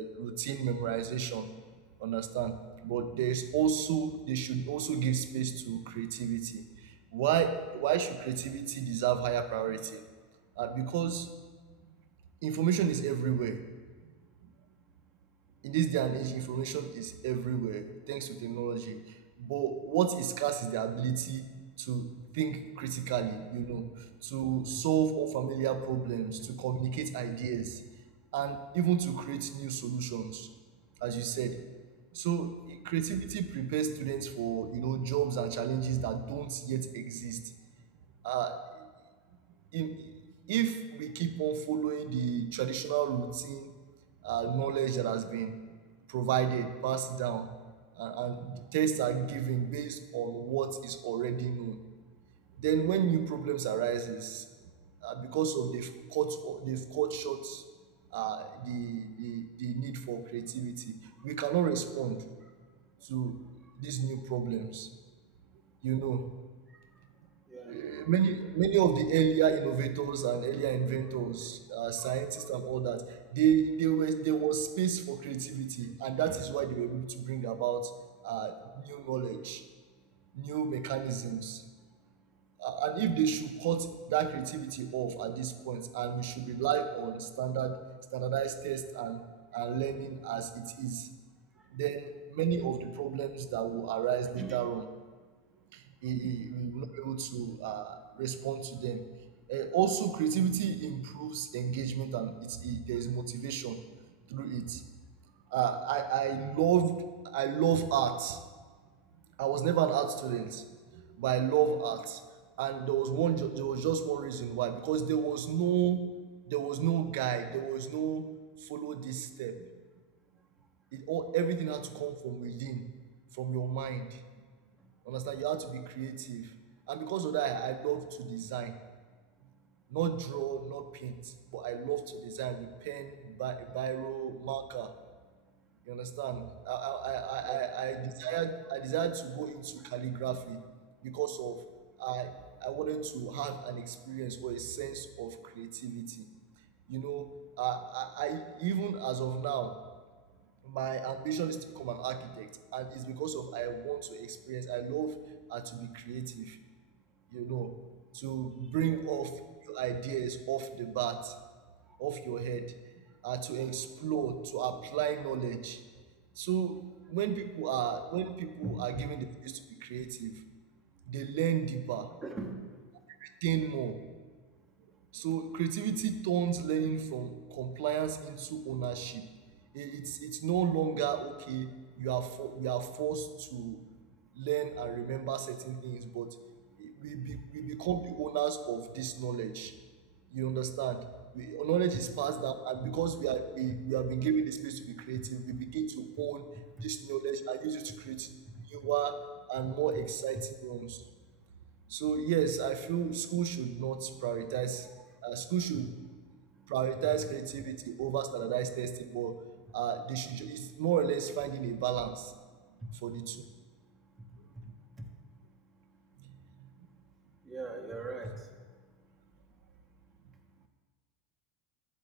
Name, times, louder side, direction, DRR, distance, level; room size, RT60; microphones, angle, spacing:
voice 1, 0.0-1.5 2.0-2.6 2.8-10.0 10.6-11.3 12.4-13.6 15.6-21.5 21.8-27.8 28.3-30.5 31.0-31.6 32.1-37.4 38.2-38.9 39.7-40.1 40.5-43.7 44.2-45.6 46.1-47.5 48.0-51.8 52.6-54.4 55.0-57.6 58.1-60.9 61.2-62.2 63.0-63.4 63.8-64.9 65.8-66.3 67.7-77.9 78.2-79.6 80.3-81.6 82.6-87.8 88.1-89.2 89.5-91.1 91.7-94.8 95.7-99.0 99.5-103.8 104.3-104.8 105.5-107.0 107.2-108.4 109.4-112.2 112.6-116.1 116.4-118.3 118.6-119.7 120.9-122.8 123.3-124.2 125.1-126.5 126.9-128.7 129.9-134.9 135.9-140.6 141.0-141.6 142.0-146.3 146.9-147.3 147.6-149.8 150.6-155.2 155.5-156.6 157.3-157.7 158.1-159.3 159.7-161.3 162.0-162.7 163.2-165.8 166.4-166.8 167.1-170.4 171.1-172.1 173.2-174.0 175.1-179.2 179.7-183.8 184.4-186.4 186.8-189.7 190.3-191.0 191.3-196.4 196.8-198.4 198.7-199.2 199.5-201.0 201.9-204.9 205.2-205.9 206.7-209.4 209.7-212.3 213.0-213.4 216.2-216.7, right 9 dB, 75° right, 11 dB, 0.6 m, -32 dB
voice 2, 168.6-169.0 172.2-172.6 193.7-193.8 195.2-195.3 207.2-207.3 207.6-207.7 214.3-214.7 217.4-218.5, right 2 dB, 15° right, 1 dB, 0.9 m, -41 dB
8.3 x 7.3 x 3.4 m, 1.5 s
hypercardioid pair, 105°, 0 cm